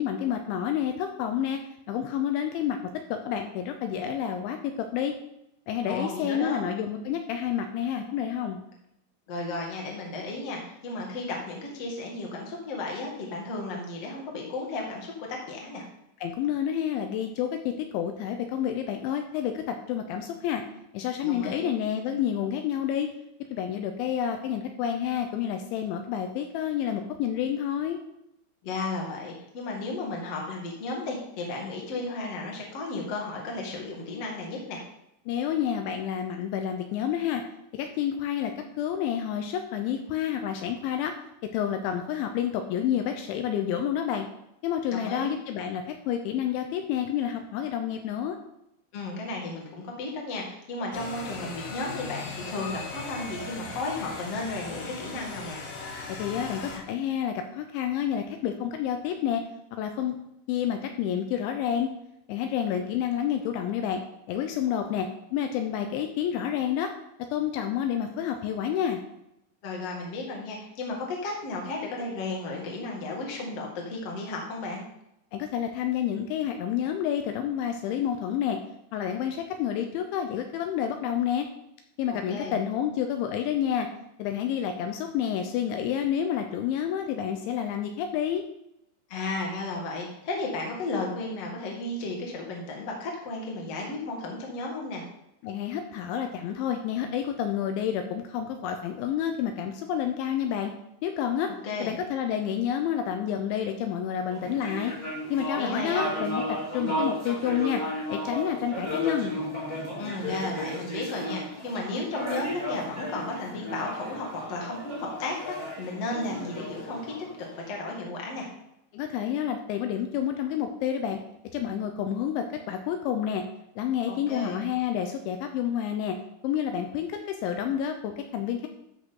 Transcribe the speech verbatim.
Mà cái mệt mỏi nè, thất vọng nè, mà cũng không nói đến cái mặt mà tích cực á bạn, thì rất là dễ là quá tiêu cực đi. Bạn hãy để ý Ồ, vậy đó xem á là hả? nội dung nó có nhắc cả hai mặt nè ha, vấn đề hông? Rồi, rồi nha, để mình để ý nha. Nhưng mà khi đọc những cái chia sẻ nhiều cảm xúc như vậy á, thì bạn thường làm gì để không có bị cuốn theo cảm xúc của tác giả nè? Bạn cũng nên đó ha là ghi chú các chi tiết cụ thể về công việc đi bạn ơi, thay vì cứ tập trung vào cảm xúc ha. Để so sánh những Đồng cái ý ý. này nè với nhiều nguồn khác nhau đi, giúp cho bạn giữ được cái, ơ, cái nhìn khách quan ha, cũng như là xem mỗi cái bài viết á như là một góc nhìn riêng thôi. Ra là vậy. Nhưng mà nếu mà mình họp làm việc nhóm đi, thì bạn nghĩ chuyên khoa nào nó sẽ có nhiều cơ hội có thể sử dụng kỹ năng này nhất nè? Nếu nhà bạn là mạnh về làm việc nhóm đó ha, thì các chuyên khoa như là cấp cứu nè, hồi sức là nhi khoa hoặc là sản khoa đó, thì thường là cần phối hợp liên tục giữa nhiều bác sĩ và điều dưỡng luôn đó bạn. Cái môi trường Đồng này đó ý. giúp cho bạn là phát huy kỹ năng giao tiếp nè, cũng như là học hỏi từ đồng nghiệp nữa. Ừm, cái này thì mình cũng có biết đó nha. Nhưng mà trong môi trường làm việc nhóm như bạn thì thường gặp khó khăn gì khi mà phối hợp và nên rèn luyện cái kỹ năng nào nè? Vậy thì á, bạn có thể ha là gặp khó khăn á, như là khác biệt phong cách giao tiếp nè, hoặc là phân chia mà trách nhiệm chưa rõ ràng. Bạn hãy rèn luyện kỹ năng lắng nghe chủ động đi bạn, giải quyết xung đột nè, cũng như là trình bày cái ý kiến rõ ràng đó, là tôn trọng á, để mà phối hợp hiệu quả nha. Rồi, rồi, mình biết rồi nha. Nhưng mà có cái cách nào khác để có thể rèn luyện kỹ năng giải quyết xung đột từ khi còn đi học không bạn? Bạn có thể là tham gia những cái hoạt động nhóm đi, từ đóng vai xử lý mâu thuẫn nè, hoặc là bạn quan sát cách người đi trước á, giải quyết cái vấn đề bất đồng nè. Khi mà gặp những cái OK. tình huống chưa có vừa ý đó nha, thì bạn hãy ghi lại cảm xúc nè, suy nghĩ á, nếu mà là trưởng nhóm á, thì bạn sẽ là làm gì khác đi. À, ra là vậy. Thế thì bạn có cái lời khuyên nào có thể duy trì cái sự bình tĩnh và khách quan khi mà giải quyết mâu thuẫn trong nhóm không nè? Bạn hãy hít thở là chậm thôi, nghe hết ý của từng người đi, rồi cũng không có vội phản ứng á, khi mà cảm xúc nó lên cao nha bạn. Nếu cần á, thì bạn OK. có thể là đề nghị nhóm á, là tạm dừng đi để cho mọi người là bình tĩnh lại. Khi mà trao Ý đổi hay đó, á. bạn hãy tập trung vào cái mục tiêu chung nha, để tránh là tranh cãi cá nhân. Ừm, ra là vậy, mình biết rồi nha. Nhưng mà nếu trong nhóm đó nha, vẫn còn có thành viên bảo thủ hoặc hoặc là không muốn hợp tác á, thì mình nên làm gì để giữ không khí tích cực và trao đổi hiệu quả nè? Bạn có thể á, là tìm cái điểm chung ở trong cái mục tiêu đó bạn, để cho mọi người cùng hướng về kết quả cuối cùng nè, lắng nghe ý kiến của họ OK. ha, đề xuất giải pháp dung hòa nè, cũng như là bạn khuyến khích cái sự đóng góp của các thành viên khác.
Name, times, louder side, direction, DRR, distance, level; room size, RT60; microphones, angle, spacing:
voice 1, 0.0-1.6 1.9-2.8 3.1-5.2 5.7-8.6 16.2-20.6 20.9-23.1 23.5-28.0 35.3-37.4 37.7-41.1 41.5-44.3 44.6-48.4 56.1-59.4 59.7-60.2 60.5-61.9 62.3-64.0 64.3-66.9 67.3-69.0 75.3-78.6 78.9-81.5 82.0-83.9 84.2-88.4 95.4-100.7 101.0-101.5 101.8-104.9 105.3-107.8 108.1-109.4 118.9-121.2 121.5-123.5 123.8-126.2 126.4-128.7, left 9 dB, 80° left, 5 dB, 3.0 m, -29 dB
voice 2, 5.8-6.6 9.3-15.9 21.2-21.8 28.6-34.8 44.9-45.3 48.9-55.6 69.6-74.8 82.3-82.6 89.1-95.1 101.6-101.9 105.6-106.1 110.0-117.2 117.6-118.5 124.1-124.6, left 2 dB, 45° left, -1 dB, 2.3 m, -34 dB
sound 1, 50.9-56.8, left 3 dB, 65° left, 2.0 m, -38 dB
Tibet - Praying, 104.3-118.0, equal, 10° left, 2.1 m, -34 dB
13.0 x 6.2 x 3.8 m, 0.81 s
omnidirectional pair, 5.6 m